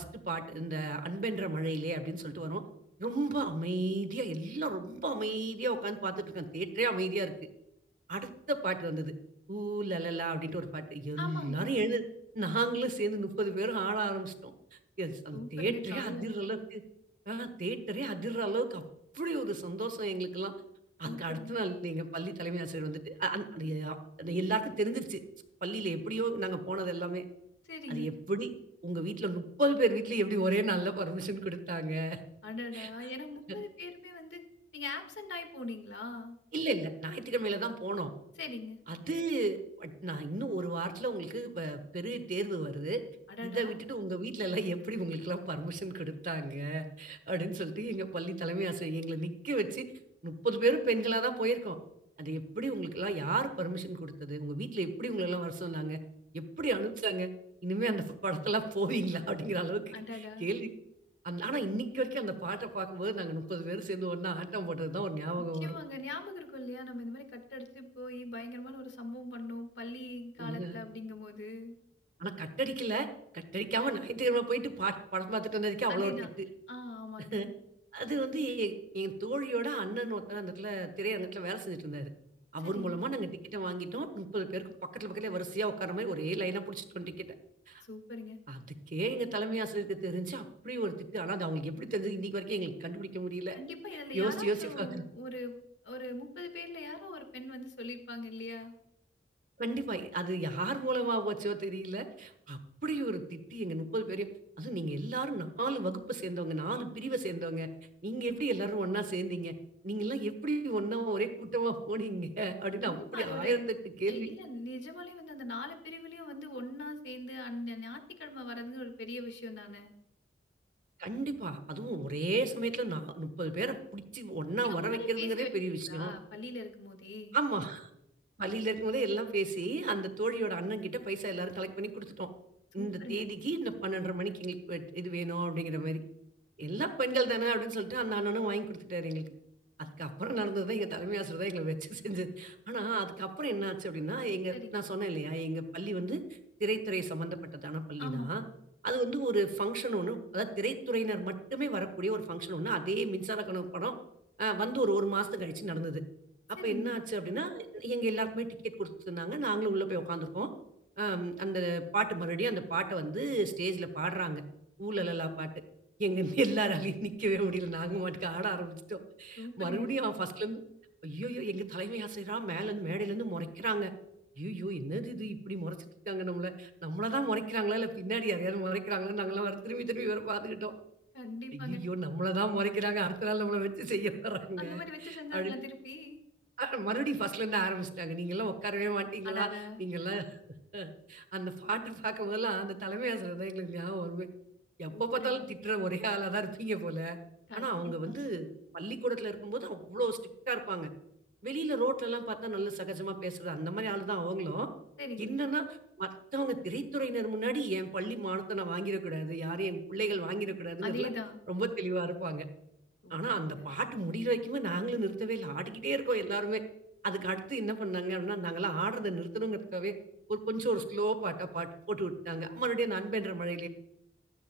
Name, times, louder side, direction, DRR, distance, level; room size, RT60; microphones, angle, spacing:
voice 1, 0.0-2.6 3.0-7.3 8.1-9.1 9.5-12.0 12.3-14.5 15.0-16.8 17.3-18.8 19.1-20.5 21.0-25.2 25.6-27.2 27.9-28.5 28.8-32.2 32.7-32.9 33.5-33.6 36.5-38.1 38.9-43.0 43.4-49.9 50.2-51.8 52.2-56.0 56.3-57.3 57.6-60.7 61.2-65.8 70.4-70.8 72.2-73.1 73.3-76.5 77.3-77.5 77.9-82.1 82.5-87.3 87.7-87.8 88.5-93.6 94.1-95.0 99.6-104.3 104.6-107.7 108.0-109.5 109.8-114.3 121.0-126.1 127.3-127.9 128.4-132.3 132.7-136.0 136.6-139.3 139.8-146.2 146.6-148.4 148.8-154.0 154.4-156.0 156.5-160.5 161.0-164.4 164.8-165.5 166.0-170.6 171.0-173.9 174.4-175.8 176.1-180.7 181.5-185.6 186.6-189.5 189.8-190.3 190.7-194.3 194.8-197.2 197.5-200.9 201.4-204.7 205.2-211.1 211.5-212.5 213.1-216.6 217.0-219.9 220.3-223.7, right 2 dB, 50° right, 9 dB, 1.2 m, -33 dB
voice 2, 11.2-11.7 15.3-16.5 21.0-21.5 27.7-28.1 32.4-34.4 34.7-36.4 38.4-38.8 43.3-43.8 59.9-60.5 65.4-71.8 75.9-76.3 76.7-77.5 82.6-83.0 87.8-88.4 93.5-95.6 95.8-98.7 112.8-113.7 114.1-119.9 124.6-125.5 125.9-127.4 132.8-133.3 144.5-144.8 148.0-148.3 156.6-156.9 169.4-170.0 181.1-181.8 184.6-186.2 189.2-189.8 194.9-195.5 197.5-198.2 205.0-205.4 210.8-211.4 213.0-213.2 213.5-213.7, left 2 dB, 85° left, 6 dB, 1.7 m, -41 dB
16.0 x 12.0 x 2.2 m, 0.79 s
head